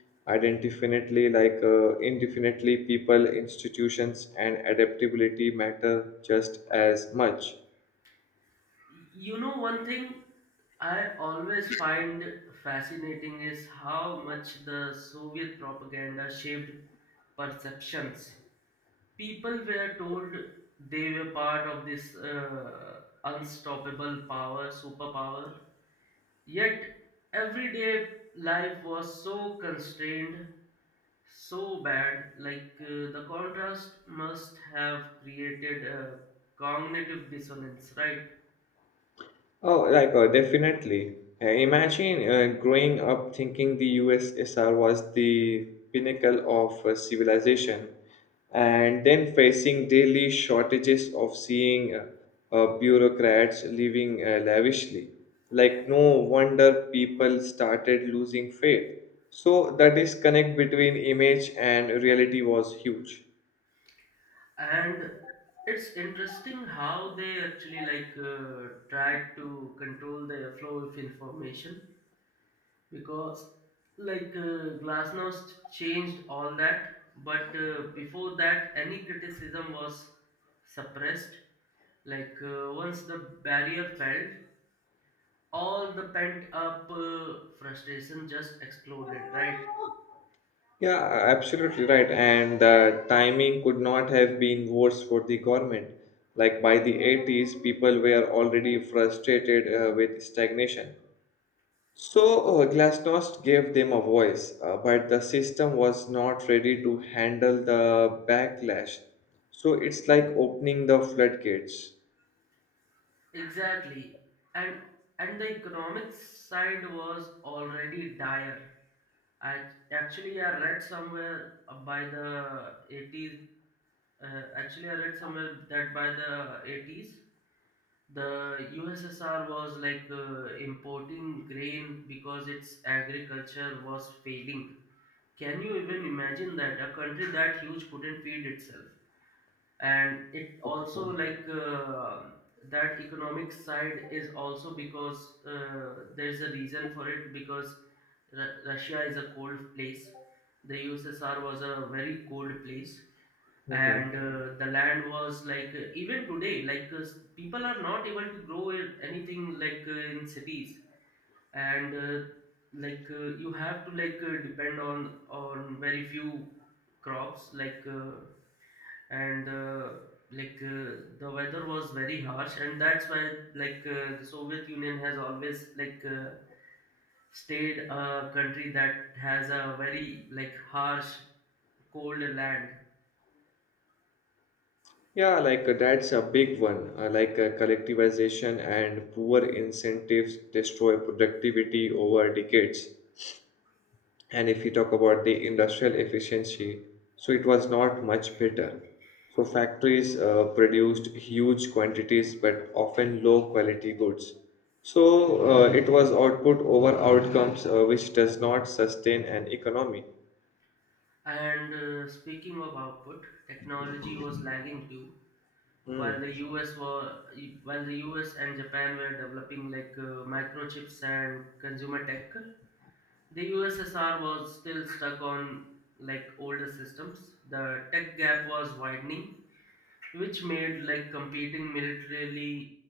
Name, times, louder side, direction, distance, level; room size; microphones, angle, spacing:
voice 1, 0.3-7.5 11.7-11.8 39.2-39.3 39.6-41.2 41.4-47.9 48.5-52.1 52.5-55.1 55.5-58.9 59.3-63.2 65.6-65.7 67.8-67.9 89.0-89.9 90.8-95.9 96.4-100.9 102.0-109.0 109.6-111.9 140.6-141.1 153.7-153.8 185.2-192.9 193.2-193.4 194.3-196.8 197.2-198.8 199.4-204.3 204.8-210.0 213.8-214.4 215.9-216.2, left 7 dB, 35° left, 0.4 m, -24 dB
voice 2, 8.8-10.2 10.8-16.7 17.4-18.3 19.2-20.4 20.8-25.6 26.5-26.8 27.3-28.0 28.3-30.5 31.3-36.2 36.6-38.2 64.3-65.1 65.7-71.8 72.9-73.3 74.0-75.4 75.7-80.1 80.7-81.3 82.1-84.4 85.5-89.7 113.3-114.1 114.5-114.8 115.2-118.7 119.4-119.6 119.9-123.4 124.2-127.1 128.1-134.6 135.4-138.8 139.8-142.3 142.6-147.7 148.3-150.1 150.6-153.0 153.7-160.6 161.5-162.2 162.7-166.4 167.0-168.2 168.6-170.0 170.3-176.3 176.6-176.8 177.3-181.2 181.9-182.7 198.6-198.7 199.0-199.3 211.2-215.1 216.0-222.5 223.3-225.6 226.0-227.2 227.4-229.3 229.6-232.6, equal, 15° right, 1.0 m, -35 dB
5.1 x 4.8 x 4.7 m
cardioid pair, 90°, 20 cm